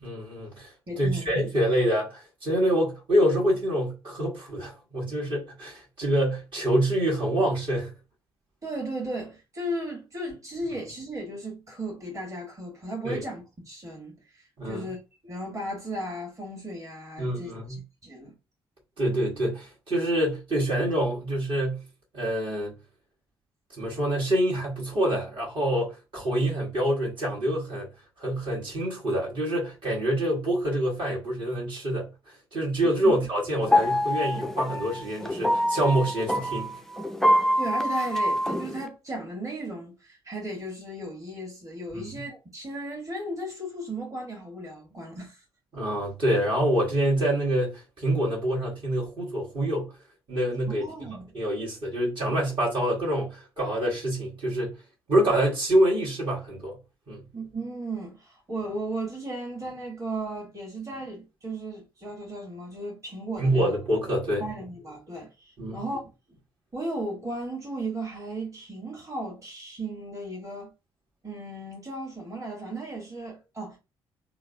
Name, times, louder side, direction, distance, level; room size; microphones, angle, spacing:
voice 1, 0.0-0.7 1.0-7.9 13.0-13.2 14.6-14.9 17.2-17.8 19.0-21.8 22.1-22.7 23.8-27.9 28.2-32.1 32.5-36.7 41.9-42.2 45.7-49.9 50.3-50.9 51.3-54.8 55.1-56.8 57.1-57.2 63.4-64.4 65.6-65.8, right 1 dB, 40° right, 1.5 m, -26 dB
voice 2, 0.9-1.3 8.6-15.0 15.2-17.7 18.0-18.3 33.0-33.2 37.3-45.4 50.7-51.3 57.3-63.7 64.4-66.4 66.7-70.7 71.2-73.8, right 1 dB, 25° right, 1.5 m, -35 dB
sound 1, 33.6-38.8, left 1 dB, 5° left, 0.5 m, -25 dB
3.9 x 2.1 x 2.5 m
figure-of-eight pair, 45°, 13 cm